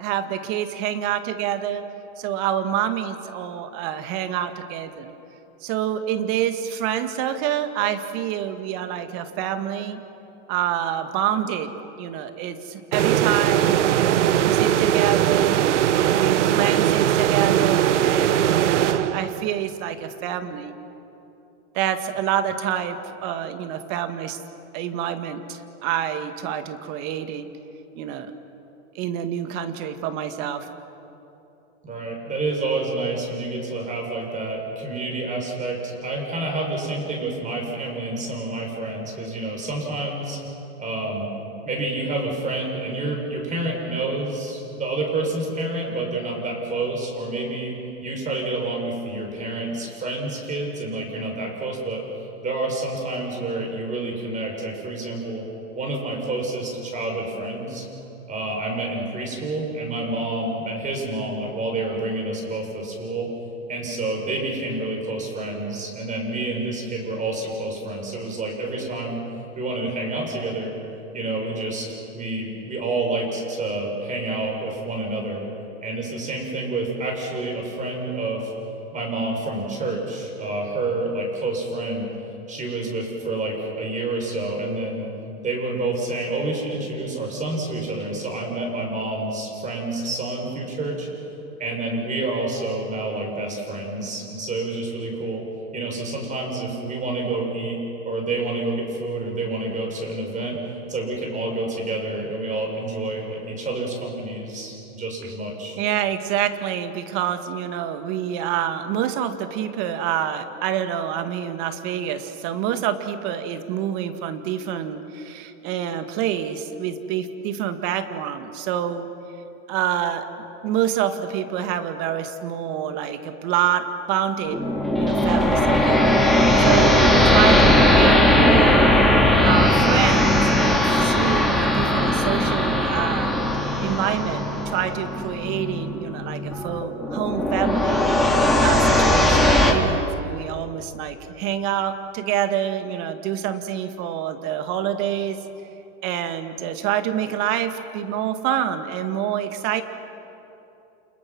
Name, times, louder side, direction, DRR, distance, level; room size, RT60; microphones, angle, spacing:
voice 1, 0.0-1.8 2.2-5.1 5.6-10.0 10.5-11.7 12.0-15.6 16.1-20.7 21.7-24.4 24.7-27.5 27.9-28.3 28.9-30.7 105.8-119.1 119.7-120.3 120.6-124.6 125.0-126.1 126.6-129.0 129.4-133.3 133.8-138.1 138.6-145.4 146.0-149.8, right 10 dB, 50° right, 8 dB, 2.1 m, -27 dB
sound 1, 12.9-19.6, right 10 dB, 85° right, 1.0 m, -20 dB
voice 2, 31.8-40.4 40.8-41.3 41.7-47.7 48.0-52.0 52.4-55.4 55.7-57.8 58.3-63.3 63.7-69.2 69.6-70.7 71.1-71.9 72.1-75.4 75.8-78.5 78.9-82.1 82.5-85.1 85.4-91.1 91.6-95.4 95.7-97.8 98.1-100.6 100.9-105.8, right 2 dB, 20° right, 0 dB, 7.2 m, -28 dB
sound 2, 124.5-139.7, left 1 dB, ahead, 2.8 m, -18 dB
29.0 x 29.0 x 6.2 m, 2.9 s
hypercardioid pair, 130°, 35 cm